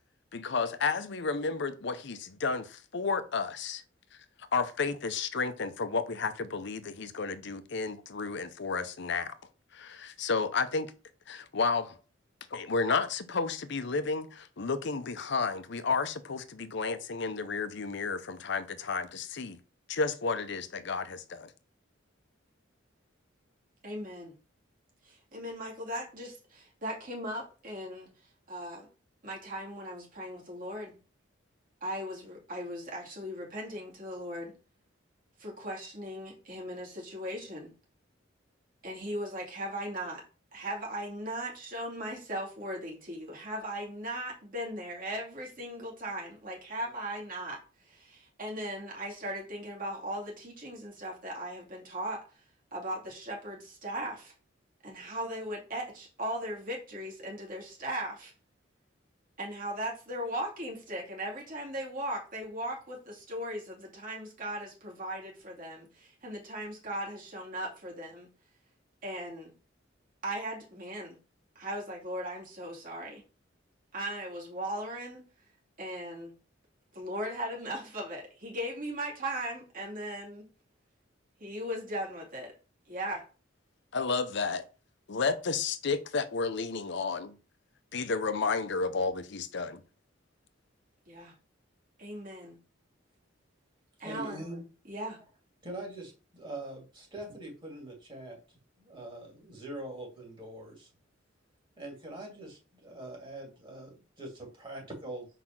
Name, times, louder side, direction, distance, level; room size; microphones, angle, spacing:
voice 1, 0.3-3.8 4.5-9.3 9.7-10.9 11.3-12.0 12.5-19.6 19.9-21.5 83.9-84.6 85.1-87.3 87.9-89.8, left 4 dB, 60° left, 0.7 m, -32 dB
voice 2, 23.8-24.3 25.0-28.1 28.5-28.9 29.2-30.9 31.8-34.5 35.4-37.7 38.8-40.2 40.5-52.2 52.7-54.3 54.8-58.3 59.4-68.3 69.0-69.5 70.2-71.2 71.5-73.2 73.9-75.2 75.8-76.3 76.9-80.4 81.4-82.5 82.9-83.2 91.1-91.3 92.0-92.6 94.0-94.5 94.9-95.2, right 1 dB, 45° right, 2.7 m, -38 dB
voice 3, 94.0-94.6 95.6-100.9 101.8-105.3, right 1 dB, 25° right, 2.4 m, -43 dB
5.0 x 4.2 x 5.9 m
head